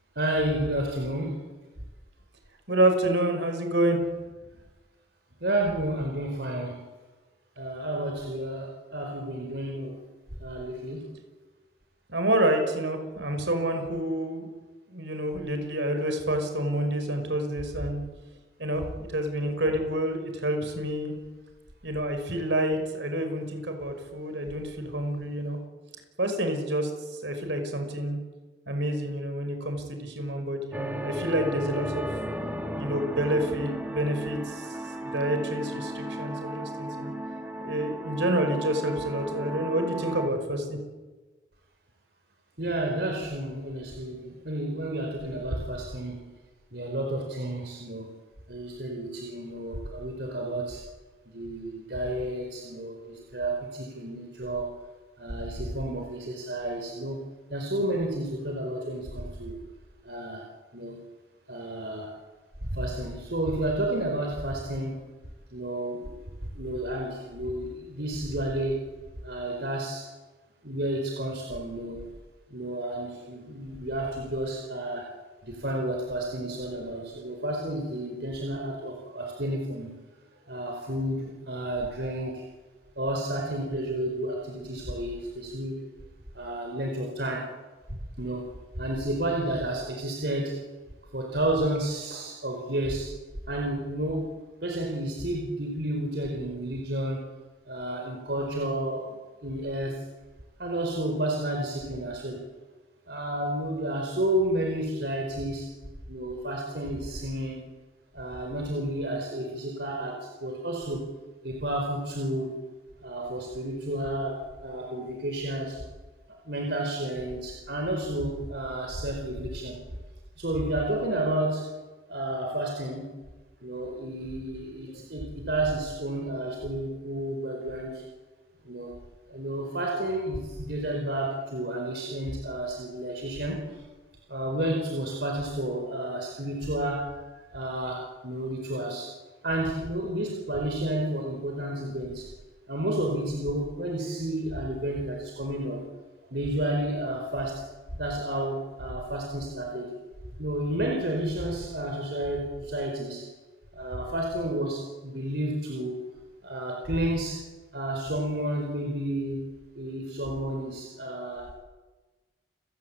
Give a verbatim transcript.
Hi, good afternoon. Good afternoon. How's it going? Yeah, no, I'm doing fine. Uh, how about you? Uh, how have you been doing uh, lately? I'm all right. You know, I'm someone who, you know, lately I always fast on Mondays and Thursdays, and you know, it has been incredible. It helps me. You know, I feel light. I don't even think about food. I don't feel hungry. You know, fasting is just. I feel like something amazing. You know, when it comes to the human body. You know, I feel like there's a lot of, you know, benefit benefits, dietary restrictions, all those things. You know. Eh, in general, it just helps a lot. I don't know. What do you think about fasting? Yeah, that's true, honestly. When, you, when we are talking about fasting, there are a lot of things, you know, registered with you, you know, can we talk about the diet, you know, it's therapeutic in nature, uh, it's a form of exercise, you know, there are so many things to talk about when it comes to, uh, you know, uh, fasting. So if you are talking about fasting, you know, you know, and you know, this usually uh, it has where it comes from, you know, you know, and you, you have to just uh, define what fasting is all about. So fasting is the intentional act of abstaining from uh, food, uh, drink, or certain pleasurable activities for a specific uh, length of time, you know, and it's a value that has existed for thousands of years, and you know, presently is still deeply rooted in religion, uh, in culture, in health, and also personal discipline as well. Uh, you know, there are so many societies, you know, fasting is seen uh, not only as a physical act but also a powerful tool uh, for spiritual uh, implications, mental strength, and also uh, self-reflection. So if you are talking about uh, fasting, you know, it, it, it has its own uh, historical background. You know, you know, fasting is dated back to an ancient uh, civilization uh, where it was practiced for uh, spiritual uh, you know, rituals. And you know, this preparation for important events. And most of it, you know, when you see an event that is coming up, they usually uh, fast. That's how uh, fasting started. You know, in many traditions, uh, society, societies, uh, fasting was believed to uh, cleanse uh, someone, maybe if someone is uh,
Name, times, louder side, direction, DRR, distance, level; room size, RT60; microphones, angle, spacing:
voice 1, 0.1-1.4 5.4-6.9 7.6-10.0 10.4-11.1 42.6-46.3 46.7-48.2 48.5-50.8 51.3-54.7 55.2-57.2 57.5-59.6 60.0-60.4 60.7-61.0 61.5-62.1 62.7-65.0 65.5-66.2 66.5-68.8 69.2-70.1 70.6-72.1 72.5-75.1 75.4-80.0 80.5-82.4 83.0-85.8 86.3-87.5 87.9-90.6 91.1-93.1 93.5-94.3 94.6-97.2 97.7-100.0 100.6-102.5 103.1-105.7 106.1-107.6 108.1-111.1 111.4-112.5 113.0-115.8 116.3-119.8 120.4-121.7 122.1-123.1 123.6-128.0 128.6-129.0 129.3-133.6 134.3-137.2 137.5-139.1 139.4-142.3 142.7-145.9 146.3-147.6 148.0-149.9 150.4-153.3 153.7-156.0 156.4-157.4 157.7-159.4 159.7-161.6, right 1 dB, 70° right, 1 dB, 4.7 m, -31 dB
voice 2, 2.7-4.0 12.1-14.5 14.9-18.0 18.6-21.1 21.8-25.6 26.2-28.2 28.7-32.1 32.8-34.7 35.0-37.1 37.6-40.8 82.2-82.3, right 1 dB, 85° right, 6 dB, 5.7 m, -28 dB
sound 1, 30.7-40.3, right 1 dB, 10° right, 2.1 m, -35 dB
30.0 x 18.0 x 8.6 m, 1.3 s
head